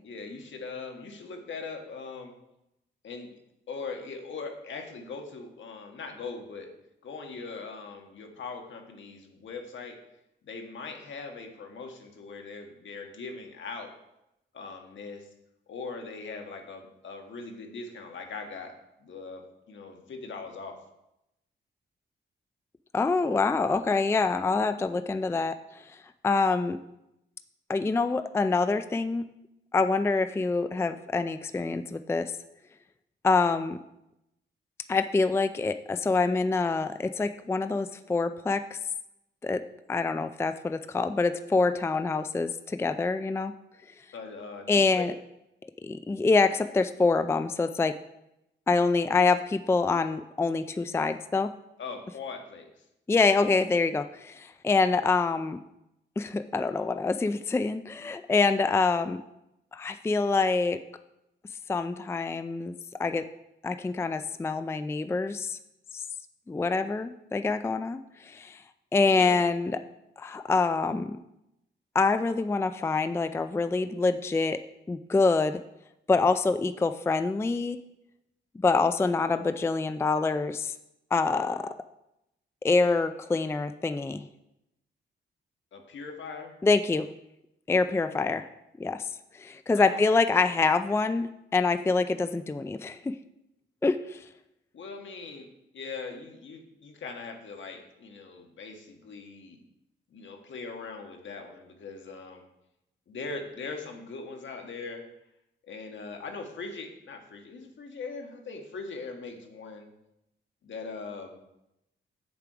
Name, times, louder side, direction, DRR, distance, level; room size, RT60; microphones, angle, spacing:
voice 1, 0.0-2.3 3.0-3.3 3.7-6.7 7.0-10.0 10.4-13.9 14.5-15.3 15.7-18.7 19.0-20.8 44.1-45.1 51.8-52.8 69.0-69.4 85.7-86.5 89.7-90.1 94.7-95.5 95.7-99.6 100.1-102.4 103.1-105.0 105.7-109.9 110.6-111.4, left 4 dB, 70° left, 3 dB, 1.5 m, -40 dB
voice 2, 22.9-26.0 26.2-26.8 27.7-29.3 29.7-32.3 33.2-33.8 34.9-38.8 39.4-39.6 39.9-43.5 44.7-45.1 45.8-47.9 48.7-51.5 53.1-55.6 56.2-59.2 59.7-60.8 61.7-62.7 63.0-63.3 63.6-65.6 65.9-66.0 66.5-68.6 68.9-69.8 70.2-71.2 71.9-74.6 74.9-75.6 76.1-77.8 78.6-80.7 81.1-81.7 82.6-84.2 86.6-87.1 87.7-88.5 88.8-89.1 89.3-93.2 93.8-94.3, left 3 dB, 15° left, 10 dB, 0.4 m, -26 dB
8.3 x 7.0 x 4.8 m, 0.86 s
cardioid pair, 105°, 20 cm